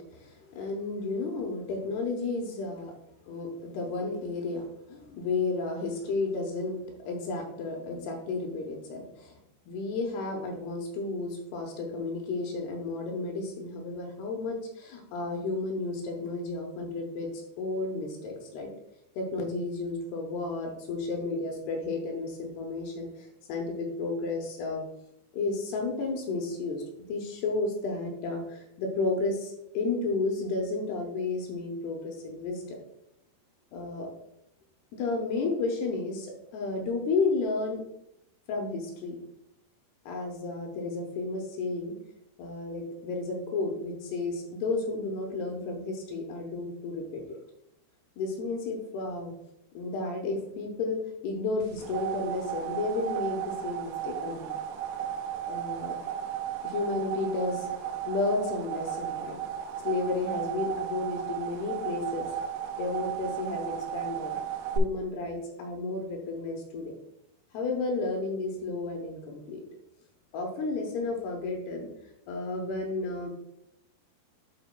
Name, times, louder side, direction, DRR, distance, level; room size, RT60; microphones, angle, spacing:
voice 1, 0.0-2.9 3.3-6.8 7.1-9.4 9.7-18.7 19.1-24.8 25.3-26.8 27.1-32.8 33.7-34.1 34.9-37.8 38.5-39.2 40.1-41.9 42.4-47.4 48.2-49.3 49.7-54.5 55.5-56.0 56.6-57.7 58.0-59.4 59.8-62.3 62.8-64.4 64.8-66.9 67.5-69.6 70.3-71.9 72.3-73.3, left 3 dB, 75° left, 2 dB, 2.7 m, -32 dB
sound 1, 51.6-64.8, right 9 dB, 85° right, 3.1 m, -35 dB
12.0 x 5.0 x 2.2 m, 0.82 s
omnidirectional pair, 5.1 m